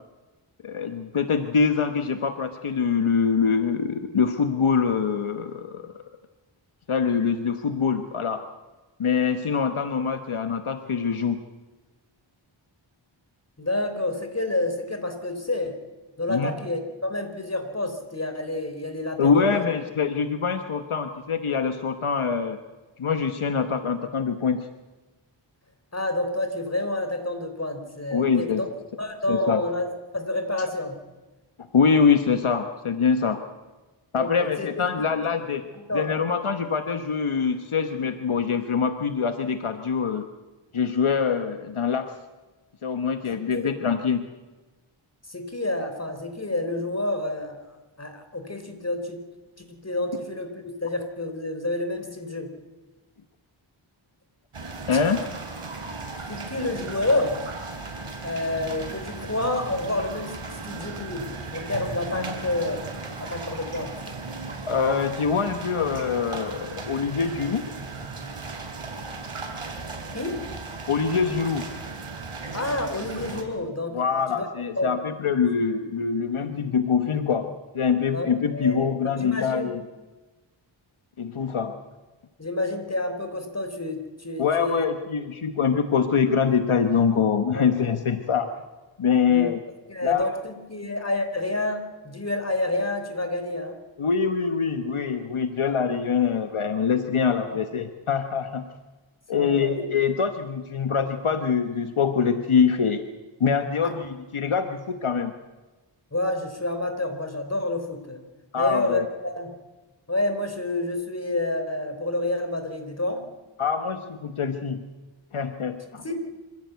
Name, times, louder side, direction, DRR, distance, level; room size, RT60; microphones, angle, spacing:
voice 1, 0.6-6.0 6.9-8.4 9.0-11.4 16.3-16.5 19.2-22.6 23.0-24.7 28.1-28.6 29.3-29.6 31.7-33.4 34.1-35.6 35.9-40.3 40.7-42.1 42.8-44.2 54.9-55.2 64.7-67.8 70.9-71.7 73.9-79.8 81.2-81.8 84.4-88.5 89.0-89.6 90.0-90.3 94.0-98.6 99.3-103.1 103.4-105.3 108.5-109.0 113.6-114.8 115.3-116.0, left 6 dB, 75° left, 7 dB, 1.3 m, -24 dB
voice 2, 13.6-15.8 16.2-19.6 25.9-28.7 29.0-31.0 34.1-35.1 35.7-36.1 43.5-43.8 45.3-47.7 48.0-49.2 49.7-52.5 54.9-55.0 56.3-57.4 58.2-62.8 63.2-64.0 70.1-70.4 72.5-74.5 74.8-74.9 76.4-76.5 78.1-79.7 82.4-84.9 87.5-88.0 89.3-89.5 89.9-93.8 97.5-97.6 99.3-99.8 103.8-103.9 106.1-108.2 108.6-109.5 110.1-113.2 115.9-116.1, left 2 dB, 30° left, 7 dB, 3.9 m, -29 dB
sound 1, 54.5-73.4, right 3 dB, 80° right, 3.6 m, -36 dB
26.0 x 15.5 x 8.2 m, 1.2 s
wide cardioid pair, 55°, 50 cm